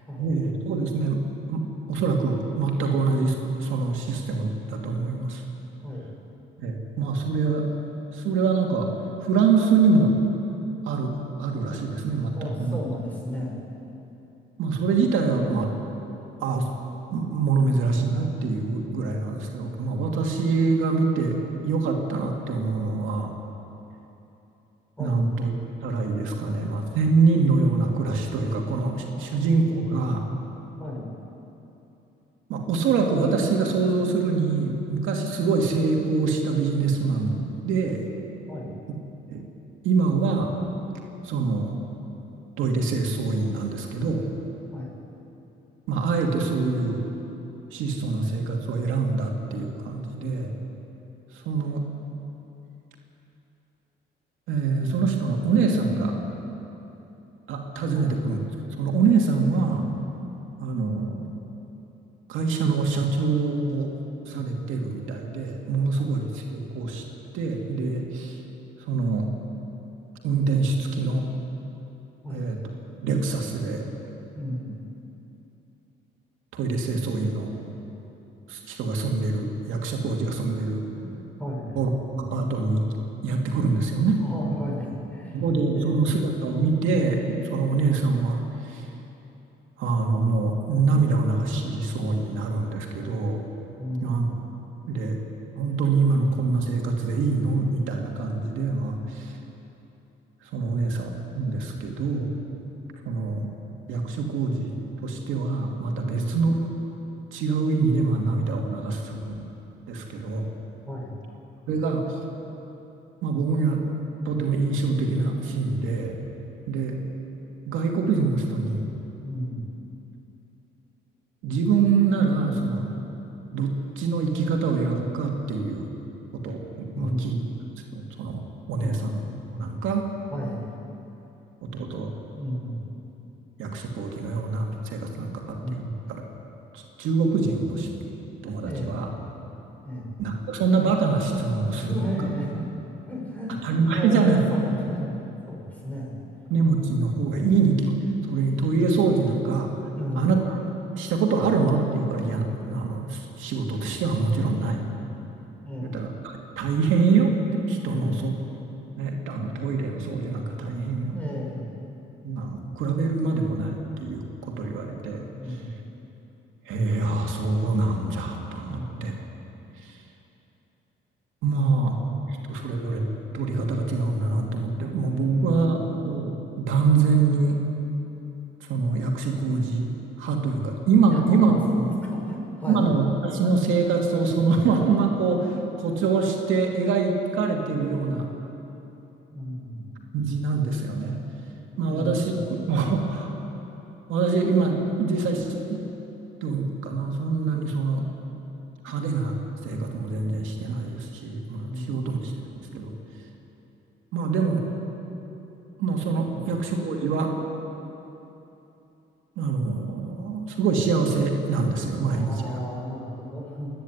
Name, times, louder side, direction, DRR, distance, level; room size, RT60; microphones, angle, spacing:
voice 1, 0.2-1.2 1.5-5.4 6.6-7.7 8.1-8.9 9.2-10.1 10.9-12.8 14.6-15.7 16.4-16.7 17.1-21.4 21.6-23.3 25.0-25.5 25.8-30.2 32.5-38.1 39.3-39.4 39.8-40.5 41.2-41.8 42.6-44.3 45.9-47.0 47.7-50.5 51.3-51.8 54.5-56.2 57.5-58.4 58.8-59.9 60.6-61.3 62.3-63.9 64.3-67.0 67.3-68.3 68.9-69.3 70.2-71.2 72.3-72.6 73.0-73.9 76.5-77.5 78.5-80.8 81.8-81.9 82.2-82.8 83.2-84.2 85.3-88.9 89.8-93.4 94.0-94.2 94.9-95.2 95.6-99.3 100.5-102.3 103.0-103.5 103.9-106.6 107.3-109.4 109.9-110.5 111.7-112.0 113.2-113.8 114.2-116.2 116.7-117.0 117.7-118.9 121.4-123.0 123.5-125.9 126.3-127.4 127.9-128.4 128.7-129.2 129.5-130.2 131.6-132.1 133.6-135.8 136.1-136.2 136.7-137.9 138.4-139.1 140.2-142.0 143.6-144.4 146.5-148.0 148.3-149.7 150.2-150.6 151.0-154.7 155.8-158.3 159.0-161.2 162.2-165.3 166.7-169.1 169.8-169.9 171.4-172.0 172.5-173.0 173.3-175.8 176.1-177.6 178.6-179.9 180.2-181.5 182.7-188.3 190.1-191.2 191.8-192.3 192.7-193.4 194.1-195.8 196.4-198.0 198.8-199.3 199.6-202.3 202.7-202.9 204.1-204.6 205.8-207.3 209.4-212.4, right 4 dB, 90° right, 1 dB, 2.5 m, -25 dB
voice 2, 12.3-13.6 25.0-25.2 29.2-29.3 30.8-31.1 38.5-38.8 44.7-44.9 57.9-58.2 72.2-72.5 74.3-74.8 80.9-81.7 84.2-85.4 85.7-86.0 93.8-94.4 100.7-100.9 106.0-106.3 110.9-111.2 119.2-119.7 126.9-127.3 128.8-129.0 130.3-130.7 132.4-132.9 135.6-136.0 138.6-139.0 139.8-140.1 141.8-142.7 143.1-143.6 143.9-146.1 149.9-150.3 154.3-154.8 155.6-156.0 157.9-158.2 161.1-161.8 165.4-165.7 168.7-169.0 171.6-172.4 175.2-175.8 181.1-183.0 189.3-189.9 191.9-192.4 201.7-202.1 206.3-206.5 211.9-213.7, equal, 5° left, -3 dB, 6.8 m, -33 dB
26.5 x 10.5 x 9.7 m, 3.0 s
cardioid pair, 90°, 20 cm